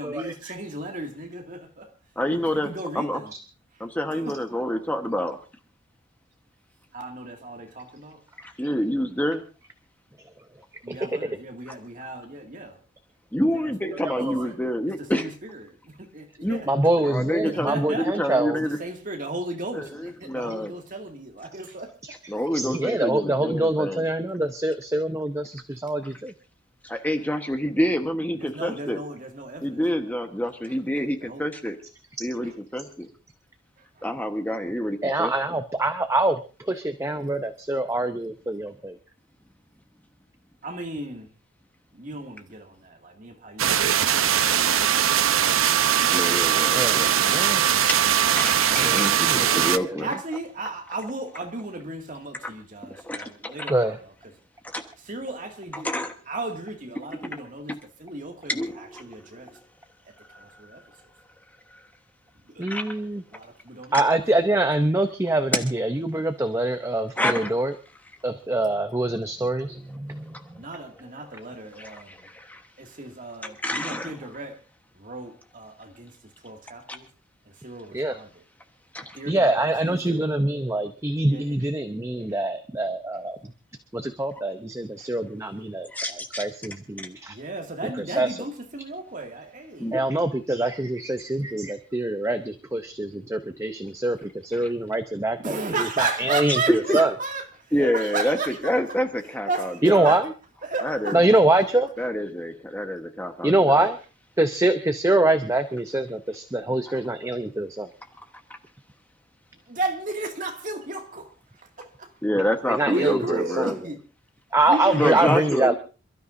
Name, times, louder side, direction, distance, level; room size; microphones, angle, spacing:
voice 1, 0.0-1.9 2.3-3.3 4.1-4.5 6.9-8.2 10.8-12.8 13.4-14.1 14.4-14.6 14.9-16.9 17.4-18.3 18.6-22.2 28.4-30.4 30.7-30.8 31.2-31.5 32.4-32.6 34.0-34.1 40.6-41.3 41.9-45.8 46.6-47.9 48.6-48.9 49.5-54.1 55.0-55.9 56.3-59.6 60.1-61.1 62.4-62.7 63.3-64.1 70.6-72.3 72.8-74.6 74.9-77.1 77.5-78.4 79.0-80.2 81.3-81.6 85.0-85.1 87.3-90.0 95.4-99.0 99.5-100.3 100.6-101.4 109.7-112.1 112.9-114.0 114.7-115.4, right 2 dB, 40° right, 2.3 m, -35 dB
voice 2, 2.2-2.7 2.9-3.2 3.8-5.4 8.4-9.4 13.3-15.3 16.4-16.6 17.0-18.8 19.7-20.7 22.3-24.0 26.8-29.0 29.6-31.8 32.2-33.1 34.0-35.3 46.1-47.2 47.9-48.0 48.4-50.1 52.4-52.5 52.9-53.5 54.6-54.8 55.7-56.1 58.5-59.2 60.3-60.4 61.7-61.8 62.7-62.8 67.2-67.5 69.7-69.8 71.8-72.6 73.4-74.1 78.9-79.2 85.9-86.4 87.0-87.1 89.8-90.0 96.7-97.0 97.7-98.4 98.6-100.1 100.8-101.2 102.0-103.9 112.2-113.7 115.0-115.7, equal, 10° left, 1.2 m, -27 dB
voice 3, 14.0-14.4 16.7-18.6 22.0-22.1 22.5-26.3 35.0-39.0 46.7-47.6 48.7-49.5 49.8-50.0 53.7-54.0 62.6-63.2 63.9-67.7 68.2-70.6 77.9-78.2 79.3-83.4 83.9-87.4 88.2-88.4 89.9-97.1 99.8-100.3 101.1-101.9 103.4-104.0 104.4-107.9 112.7-113.7 114.5-115.7, right 2 dB, 15° right, 0.7 m, -24 dB
sound 1, 43.6-49.8, right 9 dB, 90° right, 0.8 m, -21 dB
27.5 x 13.0 x 2.7 m
head